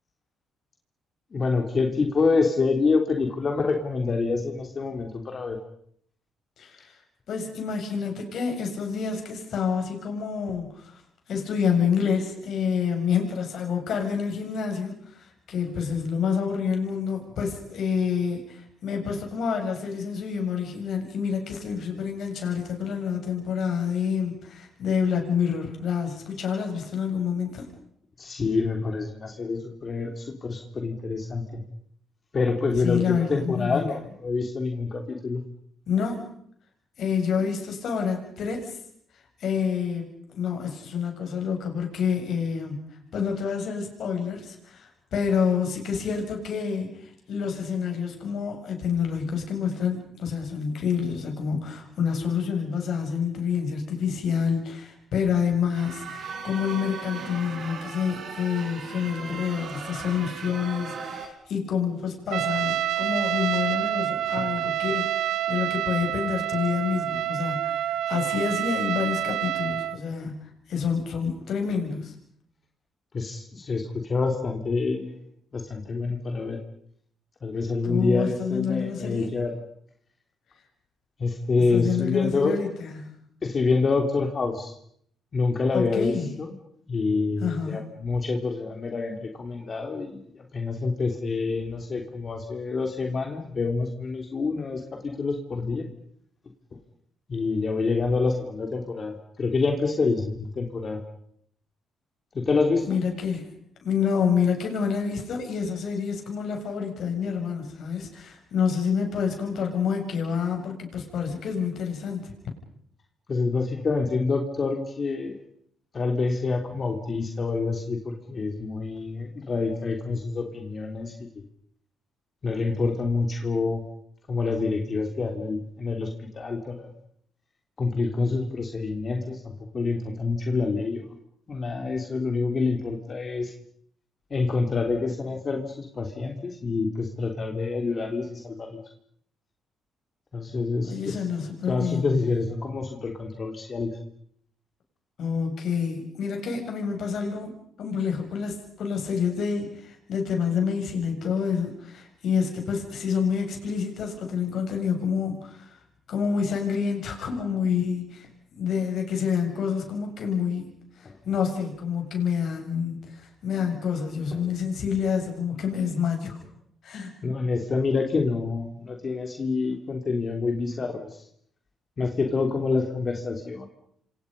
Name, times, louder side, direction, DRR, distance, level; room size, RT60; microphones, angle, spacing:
voice 1, 1.3-5.6 28.2-31.6 32.3-35.4 64.4-64.5 73.1-75.2 75.5-76.6 77.4-79.5 81.2-82.6 83.4-84.8 85.3-86.5 86.9-95.9 97.3-101.0 102.3-102.9 113.3-115.4 115.9-121.4 122.4-123.8 124.3-126.9 127.8-131.1 131.5-133.5 134.3-138.8 140.3-141.2 141.7-143.9 164.3-164.5 167.2-171.1 172.0-173.7, left 4 dB, 40° left, 3 dB, 3.4 m, -27 dB
voice 2, 6.6-7.0 7.3-10.9 11.3-27.7 32.8-33.9 35.9-36.3 37.0-38.8 39.4-65.1 65.5-72.1 77.8-79.3 81.7-83.2 85.7-86.3 87.4-87.8 102.9-103.5 103.8-112.3 140.8-142.2 145.2-147.5 147.8-155.7 156.1-158.3 158.6-160.7 161.0-166.4 166.8-167.1, left 6 dB, 70° left, 3 dB, 7.5 m, -28 dB
sound 1, 55.7-61.3, right 5 dB, 65° right, 5.5 m, -37 dB
Trumpet, 62.3-70.0, right 12 dB, 80° right, 1.1 m, -27 dB
29.0 x 26.0 x 5.5 m, 0.67 s
cardioid pair, 90°, 0 cm